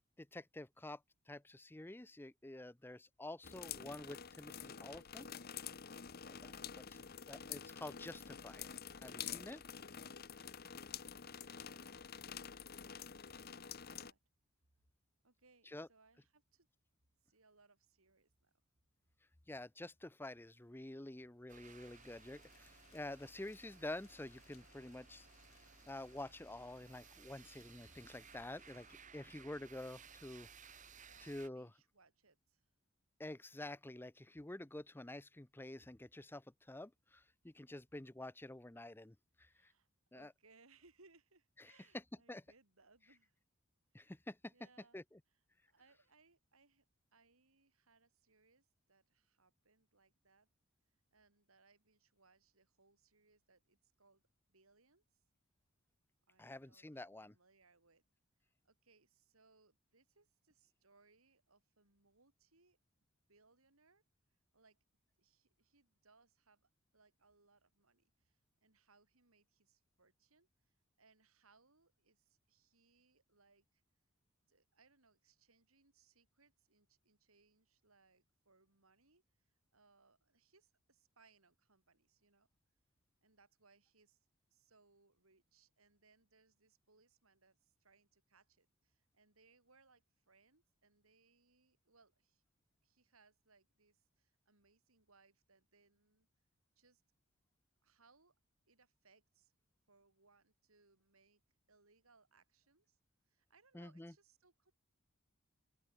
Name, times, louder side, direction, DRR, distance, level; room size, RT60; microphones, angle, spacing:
voice 1, 0.2-1.0 1.3-5.3 6.3-7.0 7.3-8.7 9.0-9.6 15.7-15.9 19.5-25.3 25.9-28.9 29.1-30.5 31.2-31.7 33.2-39.7 40.1-40.3 42.3-42.4 43.9-44.5 44.9-45.2 56.4-57.3 103.7-104.1, left 1 dB, 10° left, 0.6 m, -49 dB
sound 1, 3.4-14.1, left 7 dB, 45° left, 0.9 m, -49 dB
voice 2, 11.1-14.2 15.2-16.7 17.2-18.5 30.9-32.6 39.4-39.9 40.1-43.4 43.9-44.1 44.5-45.0 45.7-46.8 47.1-50.5 51.1-54.2 54.5-55.0 56.3-58.0 58.4-62.8 63.3-64.0 64.5-64.8 65.2-73.8 74.5-79.5 79.7-82.5 83.2-84.2 84.5-92.4 92.8-96.3 96.8-97.0 97.8-98.4 98.7-99.5 99.9-101.4 101.7-103.0 103.3-104.7, right 4 dB, 85° right, 4.5 m, -71 dB
sound 2, 21.5-31.5, right 6 dB, 35° right, 2.0 m, -60 dB
Rain, 21.6-29.0, left 7 dB, 80° left, 2.6 m, -69 dB
open air
head